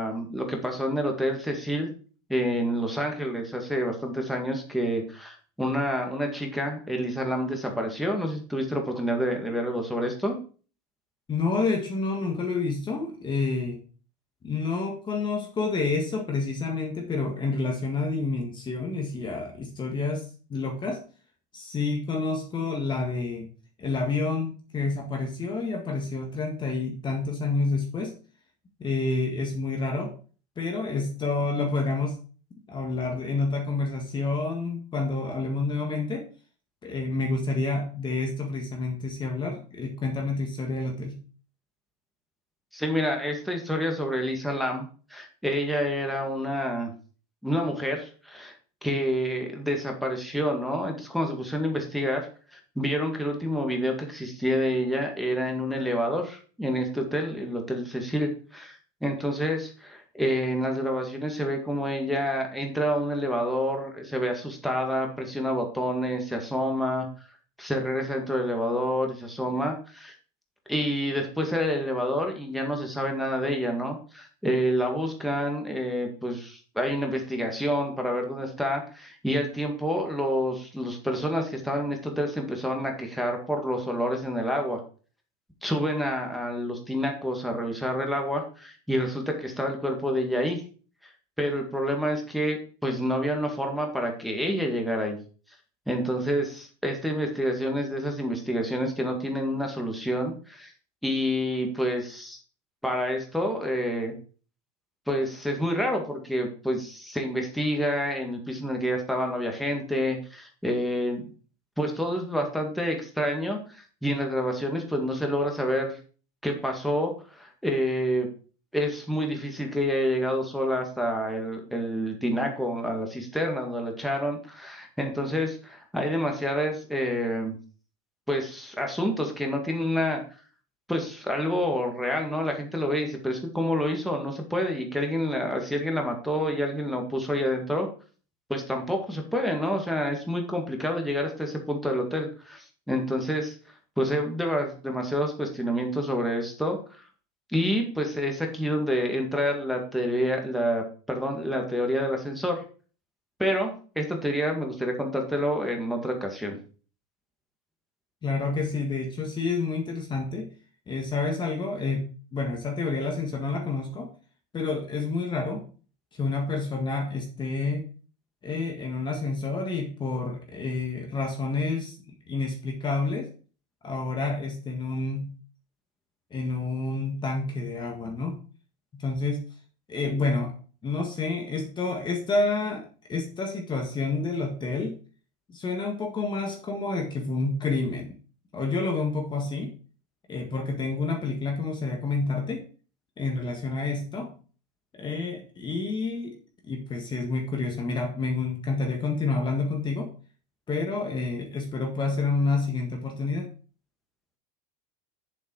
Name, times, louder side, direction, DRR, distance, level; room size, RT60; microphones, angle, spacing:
voice 1, 0.0-1.9 2.3-10.4 42.7-46.9 47.4-48.5 48.8-67.1 67.6-70.1 70.7-84.8 85.6-90.6 91.4-95.2 95.9-100.7 101.0-102.4 102.8-104.1 105.1-111.3 111.8-116.0 116.4-118.3 118.7-127.5 128.3-130.2 130.9-137.9 138.5-143.5 144.0-146.8 147.5-152.6 153.4-156.6, equal, ahead, 1 dB, 1.9 m, -28 dB
voice 2, 11.3-13.8 14.4-21.0 21.5-23.5 23.8-28.1 28.8-30.1 30.6-32.2 32.7-36.2 36.8-41.2 158.2-160.5 160.9-164.1 164.5-165.7 166.1-167.8 168.4-171.9 172.3-173.3 173.8-175.3 176.3-178.4 178.9-179.4 179.9-180.5 180.8-184.9 185.5-188.1 188.5-189.7 190.3-192.6 193.2-194.3 194.9-196.4 196.7-200.1 200.7-203.5, left 3 dB, 25° left, 3 dB, 1.6 m, -29 dB
8.0 x 7.3 x 4.6 m, 0.38 s
supercardioid pair, 140°, 20 cm